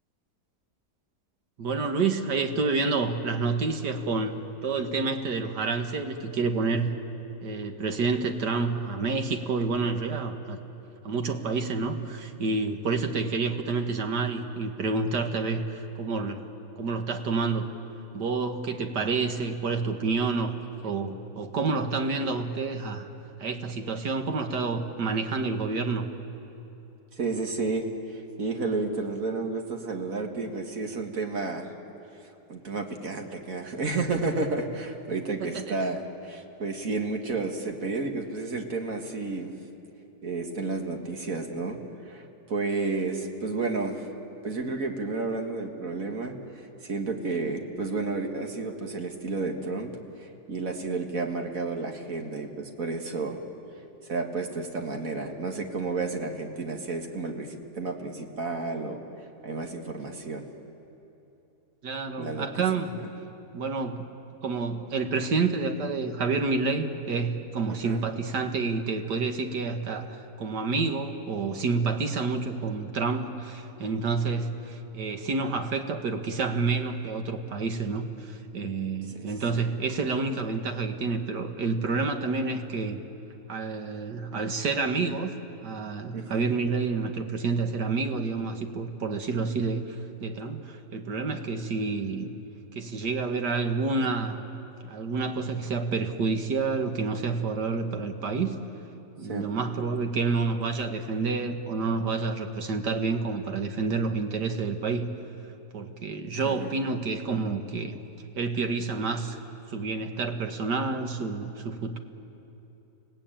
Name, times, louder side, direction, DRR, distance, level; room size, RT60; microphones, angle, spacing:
voice 1, 1.6-7.0 7.4-10.6 11.0-16.5 16.8-17.7 18.1-20.6 20.8-23.1 23.4-26.1 35.4-35.8 61.8-63.0 63.5-64.1 64.4-83.0 83.5-85.3 85.6-92.3 92.8-94.4 94.8-98.6 99.2-105.1 105.7-107.9 108.4-109.4 109.7-112.0, right 4 dB, 85° right, 6 dB, 2.1 m, -29 dB
voice 2, 27.2-31.7 32.5-39.6 40.2-44.1 44.4-49.9 50.2-53.4 54.1-59.0 59.4-60.5 62.2-62.5 63.0-63.1 67.7-68.1 79.1-79.7 86.1-86.6 99.3-99.5 106.5-106.8, right 3 dB, 55° right, 3 dB, 2.2 m, -31 dB
30.0 x 18.0 x 9.0 m, 2.9 s
omnidirectional pair, 1.8 m